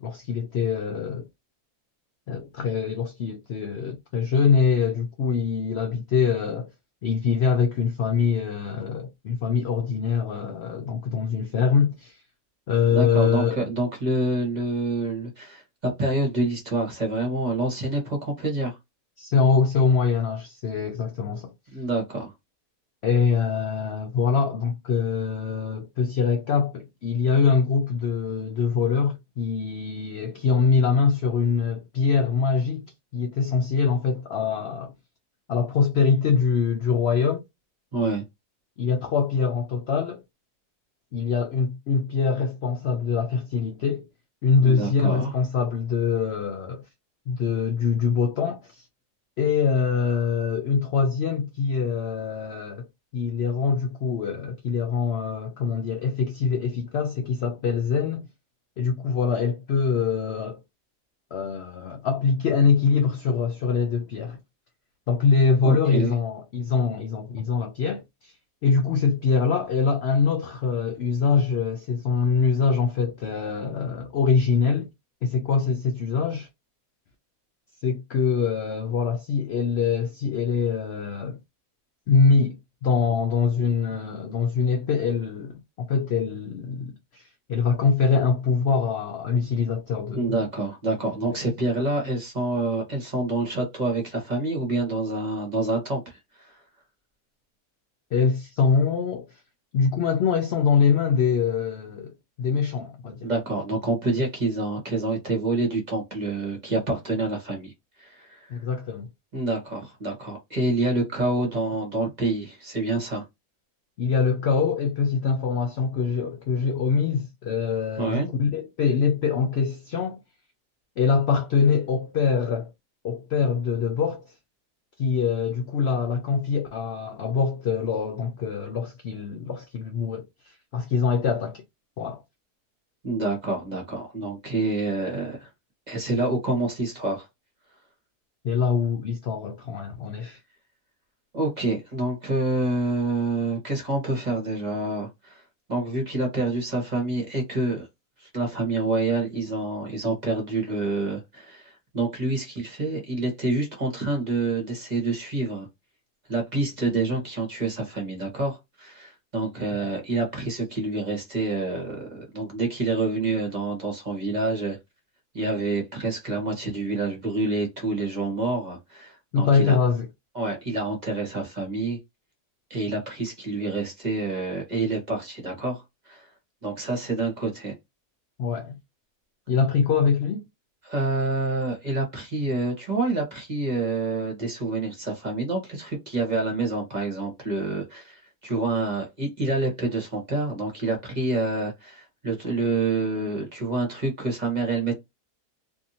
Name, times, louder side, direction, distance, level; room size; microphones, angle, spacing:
voice 1, 0.0-1.3 2.3-6.7 7.0-12.2 12.7-13.6 19.2-21.5 23.0-34.9 35.5-37.4 38.8-40.2 41.1-44.1 44.4-46.8 47.3-48.8 49.4-52.9 53.1-58.3 58.8-60.6 61.3-64.4 65.1-68.3 68.6-74.9 75.2-76.5 77.8-81.4 82.1-90.4 91.3-91.4 98.1-99.4 99.7-103.3 108.5-109.1 114.0-120.2 121.0-122.7 123.0-124.3 125.0-131.6 132.0-132.2 138.4-140.4 159.8-159.9 169.3-170.1 178.4-178.8 179.5-180.5, left 5 dB, 80° left, 0.5 m, -24 dB
voice 2, 12.9-18.8 21.7-22.3 37.9-38.2 44.6-45.3 65.6-66.2 90.1-96.6 103.2-107.7 108.0-108.6 109.3-113.2 118.0-118.3 133.0-135.5 135.9-137.3 140.2-140.3 141.3-145.4 145.7-147.9 148.2-155.7 156.3-164.8 165.3-169.7 170.3-172.0 172.7-176.3 176.6-177.7 180.8-195.0, right 2 dB, 30° right, 1.0 m, -27 dB
2.7 x 2.7 x 2.6 m
omnidirectional pair, 1.7 m